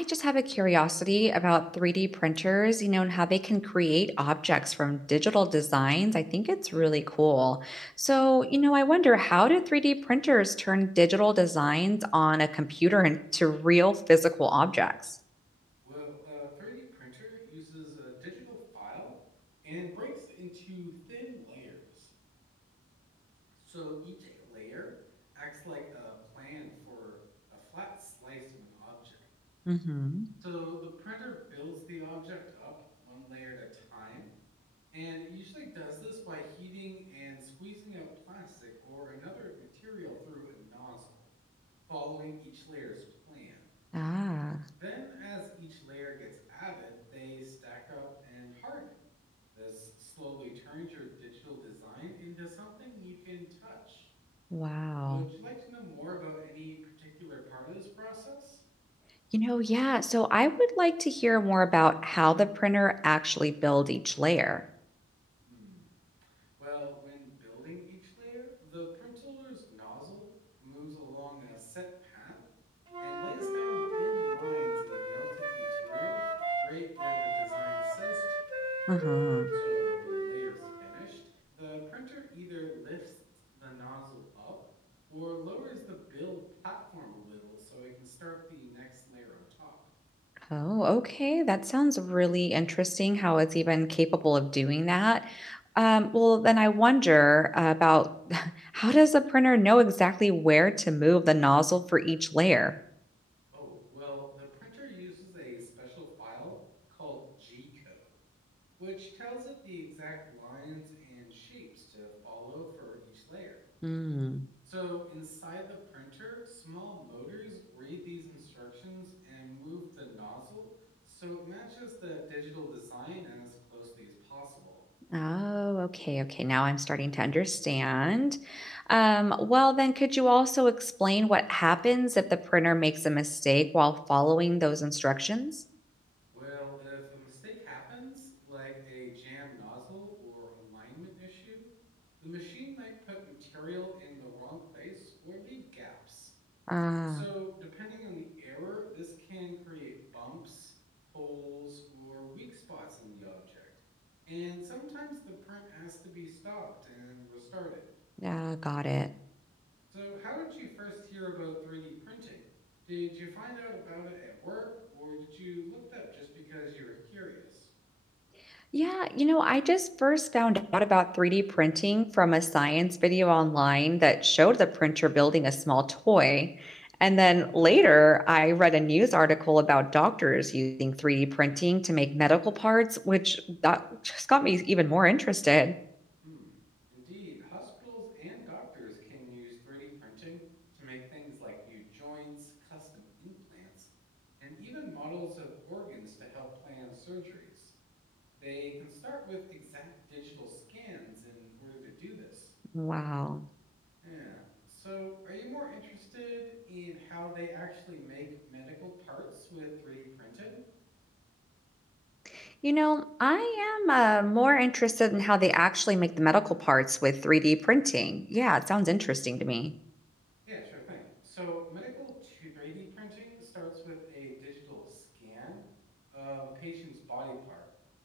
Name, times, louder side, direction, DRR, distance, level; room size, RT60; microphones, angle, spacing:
voice 1, 0.0-15.2 29.7-30.3 43.9-44.6 54.5-55.2 59.3-64.6 78.9-79.5 90.5-102.8 113.8-114.5 125.1-135.6 146.7-147.2 158.2-159.1 168.7-185.7 202.7-203.4 212.3-219.7, equal, ahead, 12 dB, 0.4 m, -25 dB
voice 2, 15.8-19.1 19.6-22.1 23.6-24.9 25.3-27.2 27.5-29.2 30.4-32.7 33.0-34.3 34.9-41.1 41.9-43.7 44.8-48.9 49.5-54.1 55.1-58.6 65.5-65.9 66.3-70.3 70.6-72.4 73.0-76.2 76.6-78.4 79.5-81.2 81.5-83.1 83.5-84.6 85.1-89.8 103.5-106.6 107.0-108.1 108.8-113.6 114.7-120.7 121.1-124.8 136.3-141.7 142.2-146.3 147.1-150.7 151.1-153.7 154.3-157.8 159.9-162.4 162.8-167.7 177.3-177.7 186.2-186.6 186.9-190.4 190.8-193.9 194.4-197.7 198.4-202.5 204.0-210.6 220.5-225.6 226.1-227.7, equal, 80° right, -2 dB, 6.1 m, -45 dB
Wind instrument woodwind instrument, 72.9-76.7 77.0-81.1, right 2 dB, 25° right, 1.1 m, -34 dB
15.5 x 6.4 x 6.2 m, 0.68 s
head